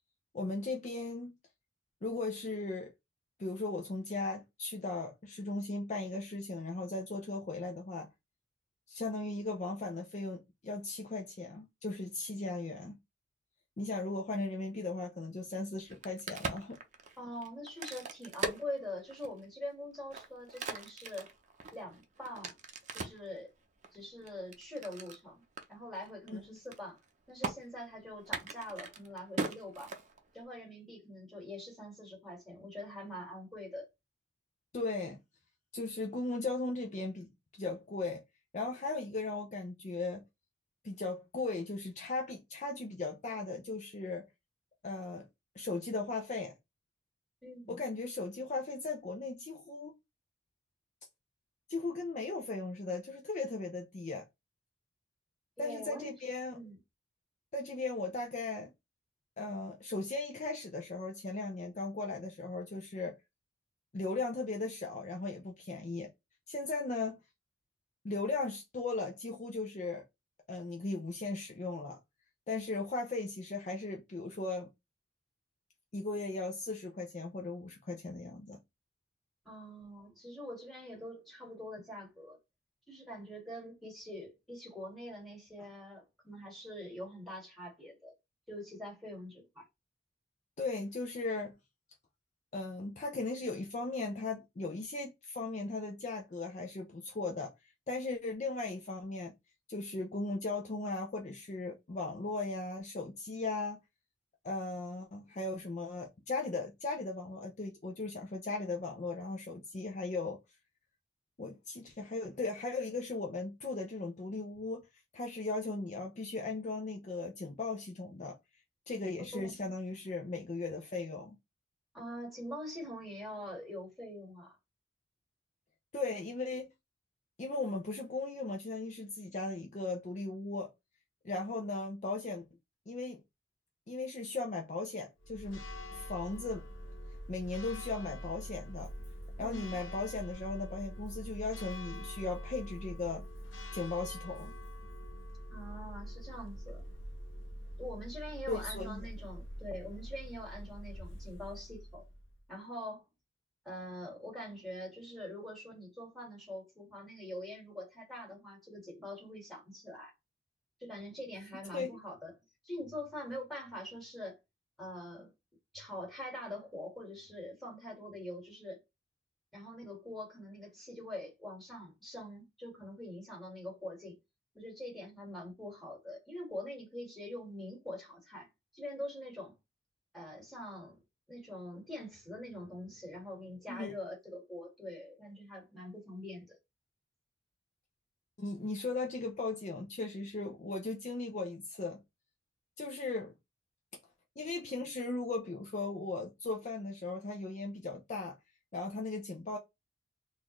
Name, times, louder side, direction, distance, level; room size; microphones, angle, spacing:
voice 1, 0.3-1.3 2.0-2.9 3.4-8.1 8.9-13.0 13.8-16.8 26.3-26.6 34.7-35.2 35.7-37.3 37.6-38.2 38.5-40.2 40.8-44.3 44.8-45.3 45.6-46.6 47.7-49.9 51.7-54.2 55.6-56.6 57.5-58.7 59.4-63.2 63.9-66.1 66.5-67.2 68.0-70.0 70.5-72.0 72.5-74.7 75.9-78.6 90.6-91.5 92.5-97.5 97.9-99.4 99.7-103.8 104.4-110.4 111.4-114.9 115.1-118.4 118.9-121.4 125.9-126.7 127.4-130.7 131.2-132.4 132.9-133.2 133.9-135.6 135.9-136.7 137.3-138.9 139.4-143.2 143.7-144.5 148.5-149.1 161.7-161.9 183.7-183.9 188.4-192.0 192.8-193.3 194.4-198.4 198.7-199.6, left 3 dB, 40° left, 0.5 m, -37 dB
Crack, 15.8-19.4 19.9-23.3 23.8-25.2 25.6-25.7 25.9-26.3 26.6-27.1 27.4-27.5 28.2-30.4, right 3 dB, 40° right, 0.6 m, -40 dB
voice 2, 17.2-21.3 21.7-22.6 22.9-23.5 23.9-25.4 25.7-27.0 27.3-29.9 30.3-33.9 47.4-47.8 55.6-56.1 56.5-56.8 79.5-82.4 82.9-88.1 88.5-89.6 119.3-119.7 121.9-124.6 139.4-139.8 145.5-146.8 147.8-152.1 152.5-153.0 153.7-160.1 160.8-162.3 162.6-164.4 164.8-165.3 165.7-168.8 169.5-174.2 174.5-179.5 180.1-181.0 181.3-186.6, left 1 dB, ahead, 1.7 m, -44 dB
Church bell, 135.2-152.4, equal, 85° left, 0.7 m, -45 dB
3.9 x 2.5 x 3.1 m
head